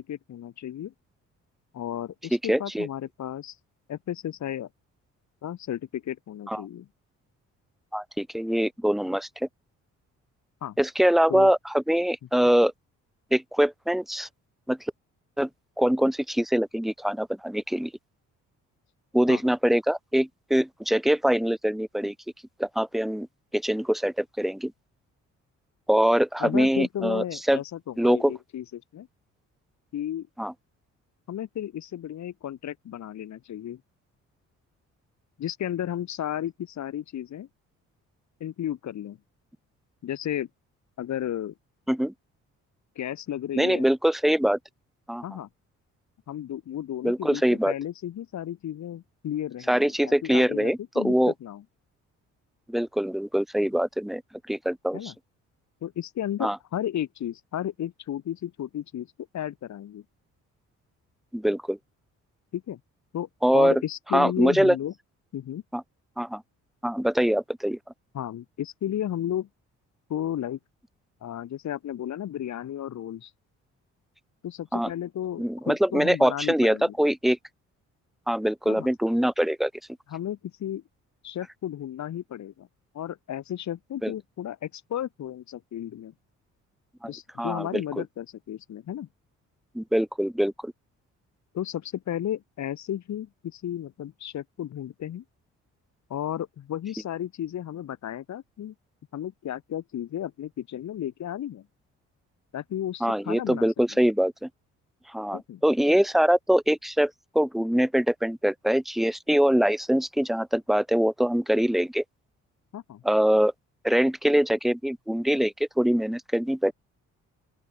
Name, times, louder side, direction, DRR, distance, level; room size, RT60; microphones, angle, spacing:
voice 1, 0.1-0.9 1.7-3.5 3.9-4.7 5.4-6.9 10.6-10.8 11.3-11.5 19.3-19.4 26.4-29.1 29.9-30.3 31.3-33.8 35.4-37.5 38.4-39.2 40.0-40.5 41.0-41.5 42.9-43.9 45.2-45.5 46.3-51.6 54.9-55.1 55.8-59.1 59.3-60.0 62.5-62.8 63.1-64.9 65.3-65.6 68.1-69.5 70.1-70.6 71.2-73.3 74.4-76.9 78.6-78.9 80.1-80.8 81.2-82.7 82.9-86.1 87.0-89.1 91.5-95.2 96.1-98.7 99.1-101.6 102.5-103.7 105.3-105.6 112.7-113.0, left 11 dB, 65° left, 3.3 m, -33 dB
voice 2, 2.3-2.9 6.5-6.6 7.9-9.5 10.8-12.7 13.3-14.3 14.7-14.8 15.4-15.5 15.8-17.9 19.1-22.1 22.6-23.3 23.5-24.7 25.9-27.6 28.0-28.3 30.4-30.5 41.9-42.1 43.6-44.6 45.1-45.2 47.0-47.7 49.7-51.3 52.7-54.2 54.5-55.1 56.4-56.6 61.3-61.8 63.4-63.8 64.1-64.8 65.7-65.8 66.2-66.4 66.8-67.8 74.7-74.9 75.4-77.4 78.3-79.7 84.0-84.1 87.0-87.1 87.4-88.0 89.7-90.7 103.0-104.5 105.1-112.0 113.0-113.5 113.8-116.7, equal, ahead, 0.8 m, -23 dB
open air
cardioid pair, 90°, 30 cm